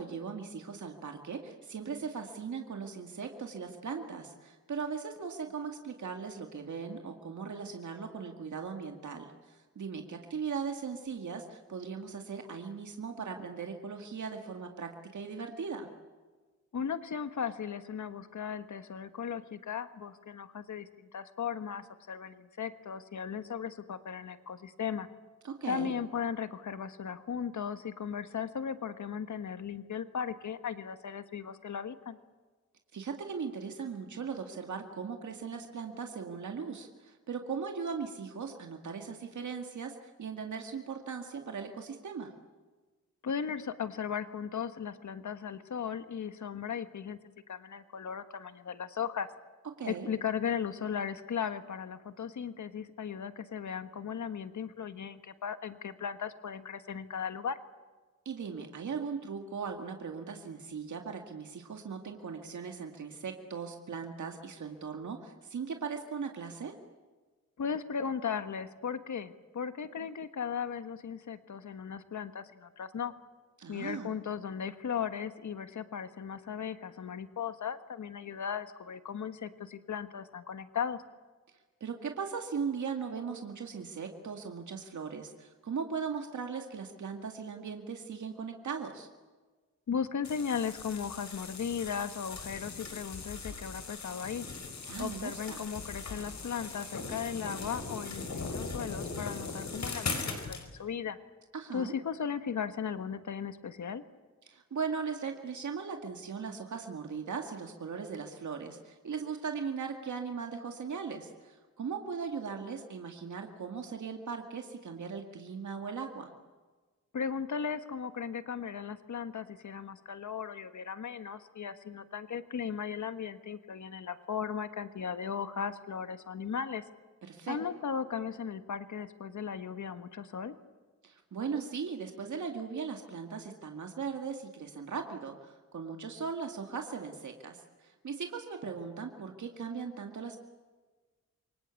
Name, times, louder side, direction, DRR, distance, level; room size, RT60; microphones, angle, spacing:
voice 1, 0.0-15.9 25.4-25.9 32.9-42.3 49.8-50.1 58.3-66.8 73.6-74.2 81.8-89.1 94.9-95.6 101.5-101.9 104.5-116.3 127.2-127.6 131.0-140.4, right 6 dB, 85° right, 4 dB, 2.1 m, -38 dB
voice 2, 16.7-25.1 25.6-32.2 43.2-47.2 47.5-49.3 49.9-57.6 67.6-73.1 73.7-81.0 89.9-94.4 95.0-101.2 101.7-104.0 117.1-126.8 127.5-130.6, left 7 dB, 85° left, 10 dB, 1.5 m, -37 dB
sound 1, 90.2-100.6, left 4 dB, 70° left, 5.1 m, -40 dB
28.0 x 24.5 x 8.4 m, 1.3 s
wide cardioid pair, 130°, 29 cm